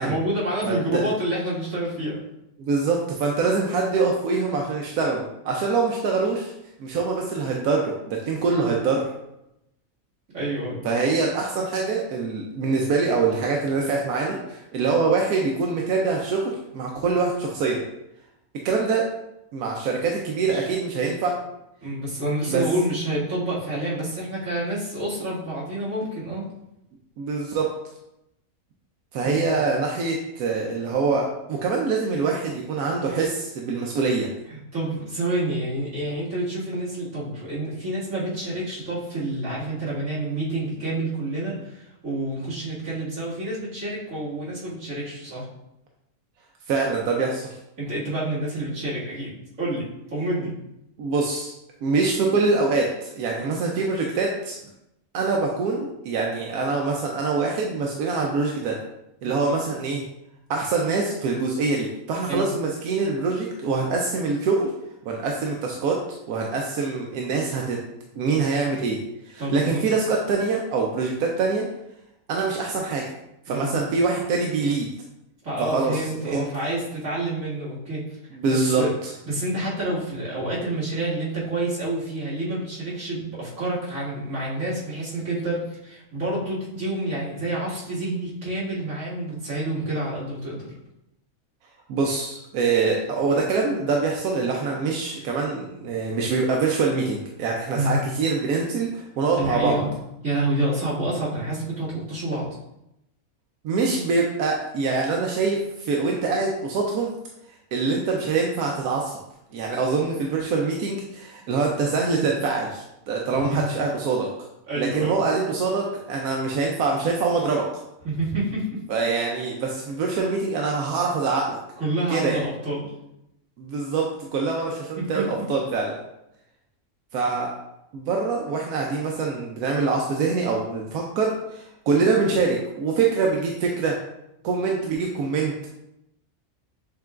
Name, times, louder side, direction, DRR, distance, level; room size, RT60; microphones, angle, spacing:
voice 1, 0.0-2.2 10.3-10.8 20.5-20.6 21.8-26.5 29.2-29.4 34.5-45.5 47.8-49.8 50.1-50.5 59.2-59.4 62.3-62.4 69.4-69.8 73.5-73.7 75.4-78.0 78.5-78.9 79.3-90.7 97.7-97.9 99.4-99.9 100.2-102.5 113.4-113.6 114.7-115.2 118.0-118.8 121.8-122.9 125.0-125.3, right 1 dB, 65° right, -9 dB, 2.3 m, -28 dB
voice 2, 0.6-1.1 2.6-6.5 6.8-9.0 10.8-17.8 18.6-19.1 19.5-21.4 22.5-22.6 27.2-27.7 29.1-34.3 46.7-47.6 51.0-51.5 51.8-54.5 55.1-58.8 59.2-60.0 60.5-64.7 65.1-66.0 66.3-67.8 68.2-69.0 69.2-71.7 72.3-73.0 73.5-74.9 75.6-76.4 78.3-79.1 91.9-99.8 103.6-107.1 107.7-109.2 109.5-114.3 114.8-117.7 118.9-121.6 122.1-122.4 123.6-126.0 127.1-127.5 127.9-134.0 134.4-135.7, right 4 dB, 90° right, 0 dB, 1.1 m, -24 dB
6.7 x 3.3 x 2.4 m, 0.85 s
omnidirectional pair, 1.5 m